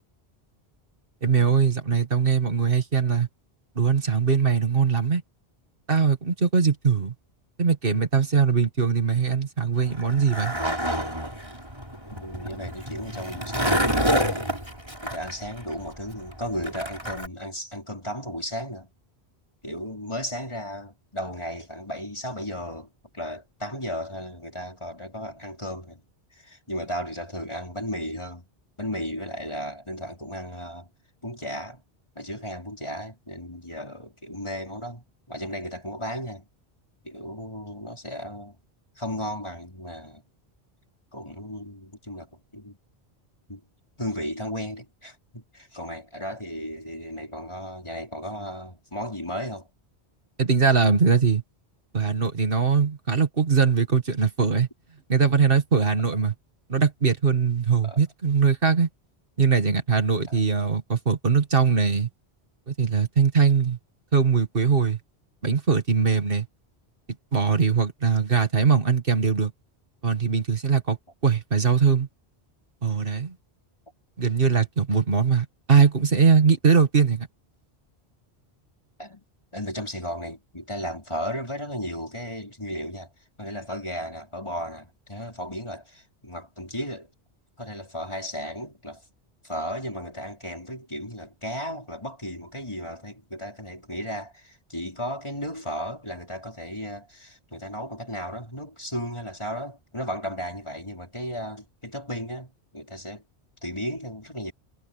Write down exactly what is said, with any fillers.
Ê mày ơi, dạo này tao nghe mọi người hay khen là đồ ăn sáng bên mày nó ngon lắm ấy. Tao thì cũng chưa có dịp thử. Thế mày kể mày tao xem là bình thường thì mày hay ăn sáng với những món gì vậy? Dạo này tôi chuyển trong tôi ăn sáng đủ mọi thứ luôn. Có người ta ăn cơm ăn ăn cơm tấm vào buổi sáng nữa, kiểu mới sáng ra đầu ngày khoảng bảy sáu bảy giờ hoặc là tám giờ thôi người ta còn đã có ăn cơm rồi. Nhưng mà tao thì tao thường ăn bánh mì hơn, bánh mì với lại là thỉnh thoảng cũng ăn ờ, bún chả. Hồi trước hay ăn bún chả ấy, nên giờ kiểu mê món đó. Ở trong đây người ta cũng có bán nha, kiểu nó sẽ không ngon bằng nhưng mà cũng nói chung là cũng hương vị thân quen đấy. Còn mày ở đó thì, thì, thì mày còn có dạo này còn có món gì mới không? Thế tính ra là thực ra thì ở Hà Nội thì nó khá là quốc dân với câu chuyện là phở ấy. Người ta vẫn hay nói phở Hà Nội mà nó đặc biệt hơn hầu ờ, hết các nơi khác ấy. Như này chẳng hạn Hà Nội thì ờ, có phở có nước trong này, có thể là thanh thanh, thơm mùi quế hồi, bánh phở thì mềm này, thịt bò thì hoặc là gà thái mỏng ăn kèm đều được. Còn thì bình thường sẽ là có quẩy và rau thơm. Ờ đấy, gần như là kiểu một món mà ai cũng sẽ nghĩ tới đầu tiên chẳng hạn. Nên là trong Sài Gòn này người ta làm phở với rất là nhiều cái nguyên liệu nha, có thể là phở gà nè, phở bò nè, thế nó phổ biến rồi, hoặc thậm chí là có thể là phở hải sản, là phở nhưng mà người ta ăn kèm với kiểu như là cá hoặc là bất kỳ một cái gì mà thấy- người ta có thể nghĩ ra. Chỉ có cái nước phở là người ta có thể ờ, người ta nấu bằng cách nào đó, nước xương hay là sao đó, nó vẫn đậm đà như vậy nhưng mà cái ờ, cái topping á người ta sẽ tùy biến theo rất là nhiều.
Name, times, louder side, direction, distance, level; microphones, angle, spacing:
voice 1, 1.2-3.3 3.8-5.2 5.9-7.1 7.6-10.6 50.4-51.4 51.9-54.7 55.1-56.3 56.7-58.9 59.4-62.1 62.7-63.8 64.1-65.0 65.4-66.5 67.3-69.5 70.0-71.0 71.2-72.1 72.8-73.3 74.2-77.3, right 6 dB, 55° right, 2.1 m, -21 dB
Skateboard, 9.8-17.3, equal, 25° right, 6.6 m, -28 dB
voice 2, 12.1-14.5 15.0-18.9 19.6-22.9 23.1-26.0 26.3-28.4 28.8-30.9 31.2-31.8 32.1-36.4 37.0-38.5 39.0-40.2 41.1-42.8 43.5-43.6 44.0-49.7 57.8-58.0 60.3-60.4 79.0-79.2 79.5-83.1 83.4-87.1 87.6-89.0 89.4-103.2 103.6-104.5, equal, 25° left, 4.8 m, -35 dB
omnidirectional pair, 1.1 m